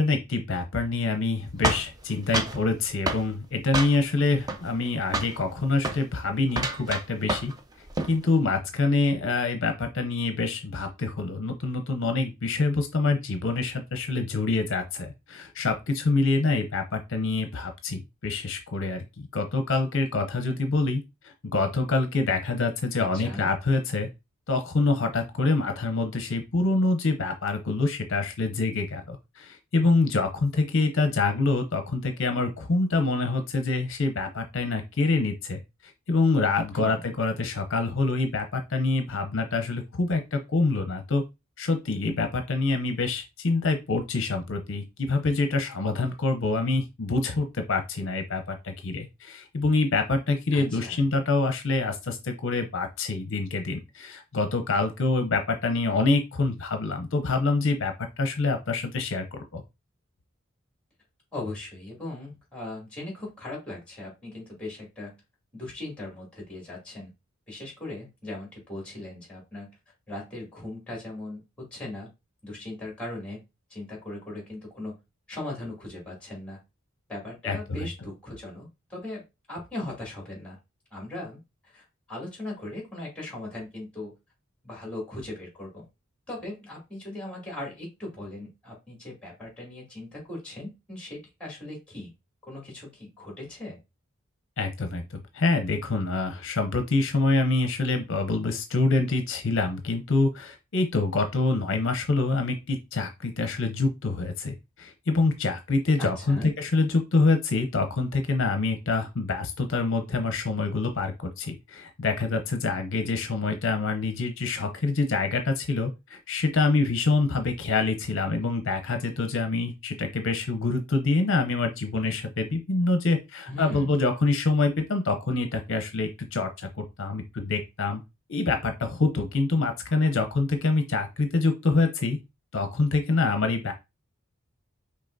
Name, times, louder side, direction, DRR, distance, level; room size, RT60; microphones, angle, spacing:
voice 1, 0.0-7.5 8.1-24.1 24.5-41.2 41.6-59.6 77.4-77.9 94.6-128.0 128.3-132.2 132.5-133.7, left 3 dB, 60° left, 6 dB, 0.6 m, -26 dB
sound 1, 1.6-2.6 3.1-3.3 3.7-4.2 4.5-4.9 5.1-5.4 5.8-6.0 6.5-7.6 7.8-8.2, right 2 dB, 20° right, 0.5 m, -28 dB
voice 2, 23.0-23.5 36.7-37.0 50.5-51.1 61.3-65.1 65.5-67.1 67.5-69.7 70.1-72.1 72.4-73.4 73.7-75.0 75.3-76.6 77.1-79.2 79.5-80.6 80.9-81.4 81.7-84.1 84.6-85.9 86.3-92.1 92.5-93.8 106.0-106.5 123.5-123.9, left 2 dB, 5° left, -2 dB, 2.3 m, -38 dB
5.4 x 3.4 x 2.6 m, 0.24 s
head